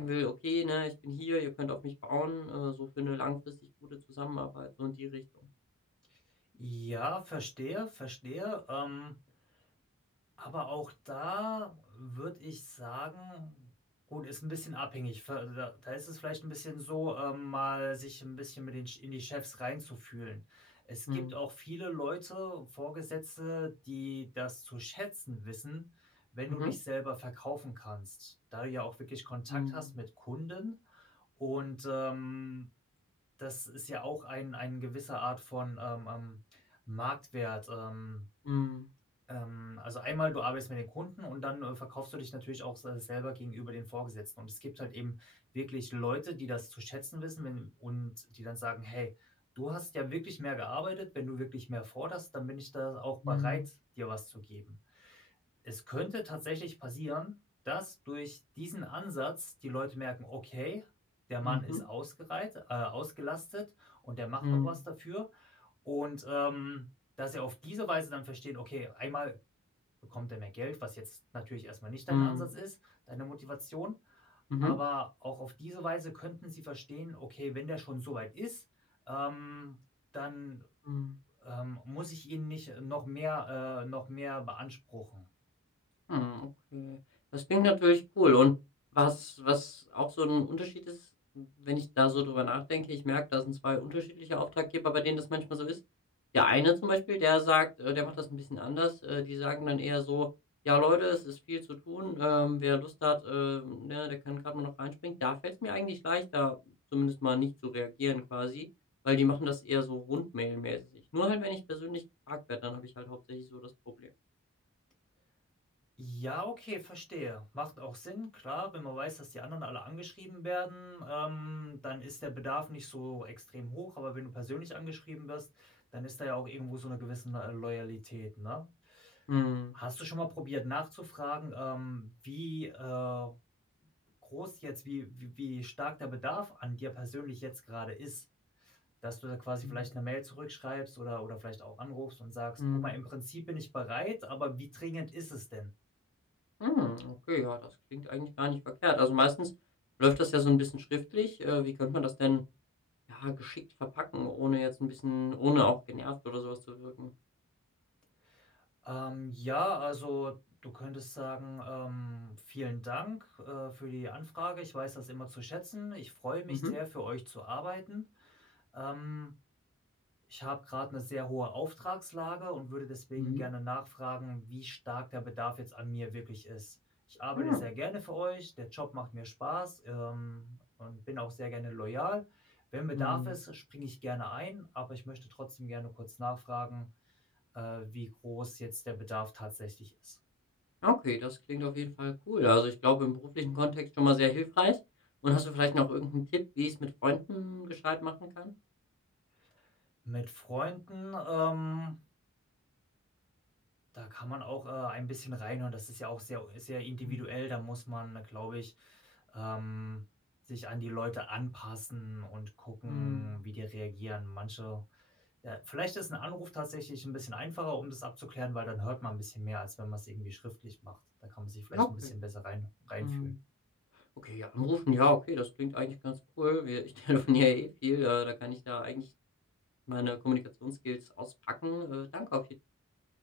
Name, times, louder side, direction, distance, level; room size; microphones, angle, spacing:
voice 1, 0.0-3.4 4.2-5.2 21.1-21.3 26.5-26.7 29.5-29.9 38.4-38.9 53.2-53.6 61.4-61.8 64.4-64.8 72.1-72.5 74.5-74.7 80.9-81.2 86.1-87.0 87.3-88.5 88.9-91.0 91.3-95.8 96.3-100.3 100.6-101.6 101.9-106.6 106.9-108.7 109.0-110.8 111.1-112.0 112.3-113.6 114.0-114.1 129.3-129.7 139.6-139.8 142.6-142.9 146.6-148.6 148.8-149.5 150.0-152.4 153.1-153.6 154.0-157.1 166.5-166.7 173.2-173.4 177.4-177.6 182.9-183.3 190.8-194.8 195.2-198.5 207.0-207.2 212.9-213.4 221.7-222.1 223.0-223.4 224.2-229.1 229.9-231.3 231.6-232.5, left 4 dB, 65° left, 0.6 m, -31 dB
voice 2, 6.6-9.1 10.4-13.7 14.1-32.7 33.4-38.3 39.3-49.1 49.6-53.6 54.0-55.3 55.6-57.4 57.6-60.9 61.3-66.9 67.2-69.4 70.1-78.6 79.1-79.8 80.1-80.6 81.4-85.2 116.0-129.2 129.7-133.4 134.3-138.2 138.7-138.8 139.0-145.7 158.3-158.5 158.8-160.3 160.6-169.3 170.3-176.7 177.1-186.9 187.5-190.2 200.0-202.0 203.9-210.0 210.5-214.8 215.4-220.9 221.3-221.8 222.1-223.3, left 1 dB, 5° left, 0.9 m, -40 dB
2.1 x 2.1 x 3.2 m
head